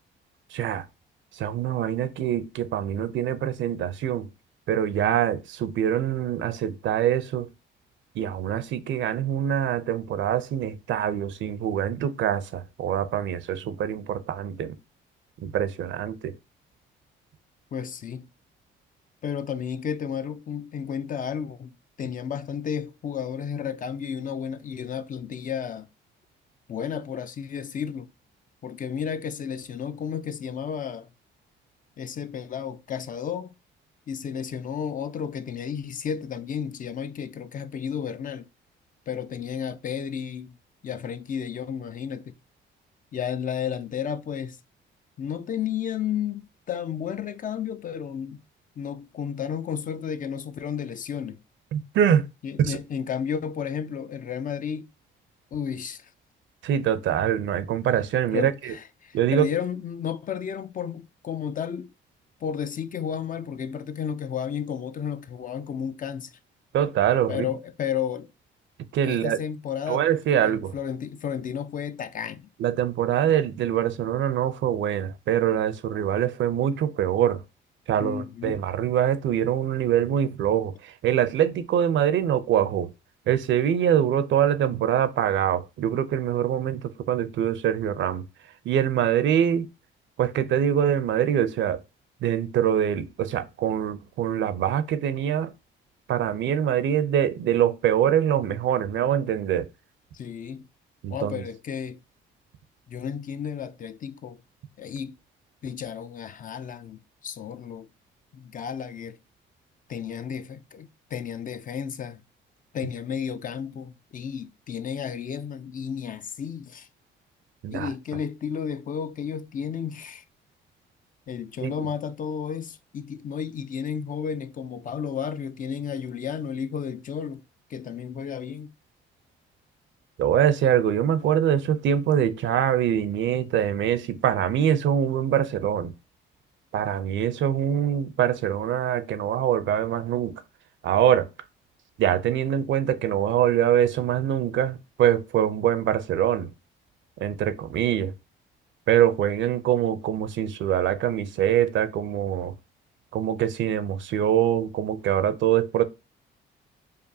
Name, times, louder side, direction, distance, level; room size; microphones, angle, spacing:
voice 1, 0.5-0.8 1.3-4.3 4.7-7.5 8.2-14.8 15.4-16.4 51.7-52.3 52.6-52.8 56.6-58.7 59.1-59.5 66.7-67.4 68.9-69.4 69.9-70.7 72.6-77.4 77.9-82.9 83.3-88.2 88.6-89.7 90.2-91.8 92.2-95.5 96.1-99.7 101.0-101.4 117.6-117.9 121.6-121.7 130.2-135.9 136.7-140.3 140.8-141.3 142.0-146.5 147.2-148.1 148.9-152.5 153.1-155.8, right 10 dB, 70° right, 0.6 m, -24 dB
voice 2, 17.7-18.3 19.2-25.9 26.7-28.1 28.6-31.1 32.0-33.5 34.1-38.5 39.1-40.5 40.8-42.4 43.1-44.6 45.2-48.4 48.8-51.4 52.4-54.9 55.5-56.1 58.3-61.9 62.4-66.4 67.3-68.3 69.1-70.0 70.3-72.5 78.0-78.6 100.1-100.7 101.1-102.0 102.9-104.4 104.8-105.2 105.6-107.9 108.3-109.2 109.9-112.2 112.7-116.9 117.7-120.2 121.3-127.4 127.7-128.7, left 8 dB, 45° left, 0.4 m, -32 dB
4.9 x 2.5 x 2.7 m
cardioid pair, 90°, 20 cm